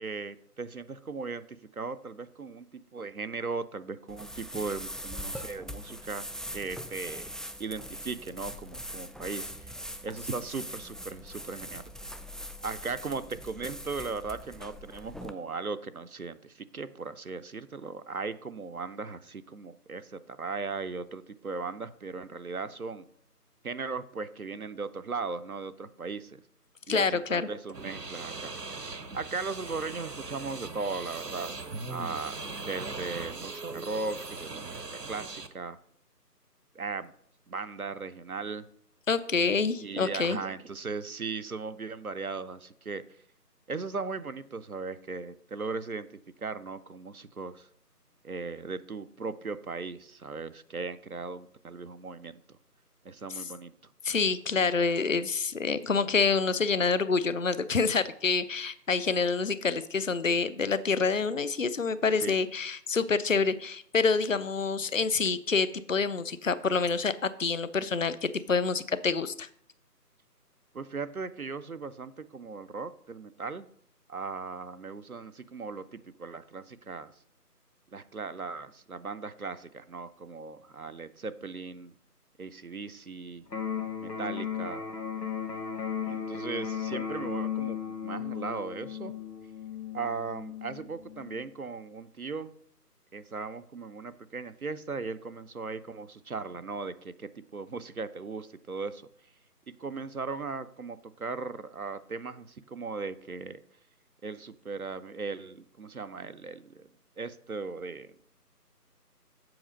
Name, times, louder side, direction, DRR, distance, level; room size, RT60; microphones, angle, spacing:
voice 1, 0.0-6.3 6.5-7.2 7.6-9.7 10.0-11.9 12.6-23.1 23.6-26.4 26.9-28.5 29.1-31.6 31.9-32.4 32.7-35.8 36.7-37.1 37.5-38.7 39.8-43.0 43.7-46.1 46.4-47.7 48.2-52.6 53.0-53.7 62.1-62.4 70.7-73.7 74.1-77.1 77.9-81.9 82.4-83.4 84.0-84.9 86.0-89.1 89.9-92.5 93.1-99.0 99.8-103.6 104.2-106.9 107.2-108.1, right 4 dB, 65° right, 13 dB, 0.6 m, -37 dB
sound 1, 4.1-15.3, equal, ahead, 0.3 m, -41 dB
voice 2, 26.9-27.5 39.1-40.4 54.0-69.5, left 4 dB, 55° left, 15 dB, 0.5 m, -27 dB
Full radio sweep, 27.7-35.5, right 3 dB, 80° right, 1.1 m, -40 dB
Electric guitar, 83.5-91.5, left 8 dB, 90° left, 1.5 m, -36 dB
7.8 x 5.3 x 5.3 m, 0.65 s
figure-of-eight pair, 165°, 48 cm